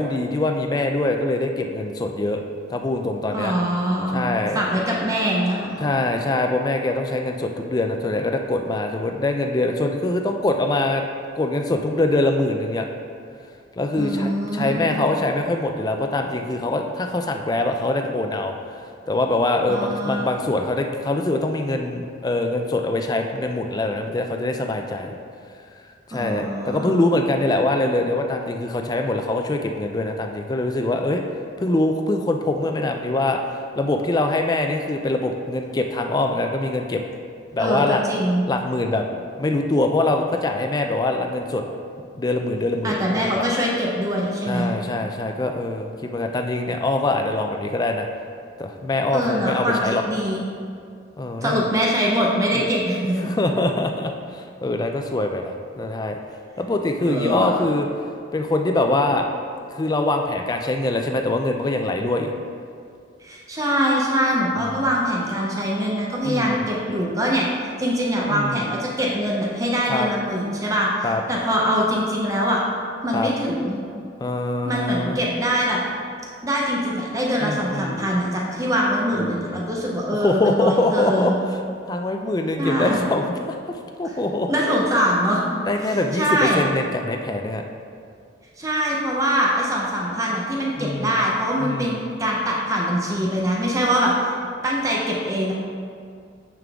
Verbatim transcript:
ดีที่ว่ามีแม่ด้วยก็เลยได้เก็บเงินสดเยอะถ้าพูดตรงตอนเนี้ยใช่ฝากไว้กับแม่ใช่ใช่เพราะแม่แกต้องใช้เงินสดทุกเดือนนะส่วนใหญ่ก็ได้กดมาสมมติได้เงินเดือนส่วนก็คือต้องกดเอามากดเงินสดทุกเดือนเดือนละหมื่นอย่างเงี้ยแล้วคือใช้ใช้แม่เขาก็ใช้ไม่ค่อยหมดอยู่แล้วเพราะตามจริงคือเขาก็ถ้าเขาสั่งแกร็บอะเขาได้โอนเอาแต่ว่าแบบว่าเออบางบางบางส่วนเขาได้เขารู้สึกว่าต้องมีเงินเออเงินสดเอาไปใช้เงินหมุนอะไรแบบนั้นเขาจะได้สบายใจใช่แต่ก็เพิ่งรู้เหมือนกันนี่แหละว่าเลยเลยว่าตามจริงคือเขาใช้ไม่หมดแล้วเขาก็ช่วยเก็บเงินด้วยนะตามจริงก็เลยรู้สึกว่าเอ้ยเพิ่งรู้เพิ่งค้นพบเมื่อไม่นานนี้ว่าระบบที่เราให้แม่นี่คือเป็นระบบเงินเก็บทางอ้อมเหมือนกันก็มีเงินเก็บแบบว่าหลักหลักหมื่นแบบไม่รู้ตัวเพราะเราก็จ่ายให้แม่แบบว่าเงินสดเดือนละหมื่นเดือนละหมื่นแต่แม่เขาก็ช่วยเก็บด้วยใช่ใช่ใช่ก็เออคิดเหมือนกันตามจริงเนี่ยอ้อก็อาจจะลองแบบนี้ก็ได้นะแต่แม่อ้อคงไม่เอาไปใช้หรอกสรุปแม่ใช้หมดไม่ได้เก็บเออได้ก็สวยไปแล้วนะท้ายแล้วปกติคืออย่างนี้อ้อคือเป็นคนที่แบบว่าคือเราวางแผนการใช้เงินแล้วใช่ไหมแต่ว่าเงินมันก็ยังไหลรั่วอยู่ใช่ใช่เหมือนอ้อก็วางแผนการใช้เงินนะก็พยายามเก็บอยู่ก็เนี่ยจริงๆอยากวางแผนว่าจะเก็บเงินให้ได้เดือนละหมื่นใช่ป่ะแต่พอเอาจริงๆแล้วอ่ะมันไม่ถึงมันเหมือนเก็บได้แบบได้จริงๆอ่ะได้เดือนละสองสามพันจากที่วางไว้หมื่นนึงเรารู้สึกว่าเออเป็นน้อยเกินวางไว้หมื่นนึงเก็บได้สองน่าสงสารเนาะได้แค่แบบยี่สิบเปอร์เซ็นต์ในจากในแผนนะครับใช่เพราะว่าไอ้สองสามพันที่มันเก็บได้เพราะว่ามันเป็นการตัดผ่านบัญชีเลยนะไม่ใช่ว่าแบบตั้งใจเก็บเอง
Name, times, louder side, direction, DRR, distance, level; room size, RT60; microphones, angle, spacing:
voice 1, 0.0-2.4 2.7-3.5 4.1-4.6 5.8-11.0 11.4-12.9 13.8-25.2 26.1-31.2 31.6-37.0 37.5-38.0 38.5-39.1 39.4-41.6 42.2-43.5 44.5-48.1 48.6-50.0 51.2-51.7 52.5-52.7 53.2-56.2 56.6-57.9 58.3-59.3 59.7-62.3 66.2-66.6 68.3-68.7 69.9-70.1 71.0-71.2 73.1-73.3 74.2-75.2 77.4-78.0 79.1-79.7 80.1-81.6 81.9-83.3 83.7-84.5 85.7-87.6 90.8-91.2 91.6-92.0, left 2 dB, 20° left, 4 dB, 0.3 m, -23 dB
voice 2, 3.3-4.2 4.5-5.8 14.0-14.9 19.7-20.3 26.1-27.1 37.6-38.4 42.8-44.7 49.1-49.8 50.1-50.4 51.4-53.4 57.1-57.6 63.2-67.5 67.8-70.9 71.3-72.6 73.0-73.8 74.7-75.8 76.4-81.4 82.6-83.1 84.5-85.4 85.9-86.7 88.6-94.3 94.6-95.5, equal, 20° right, -3 dB, 0.6 m, -23 dB
9.1 x 3.7 x 3.5 m, 2.3 s
head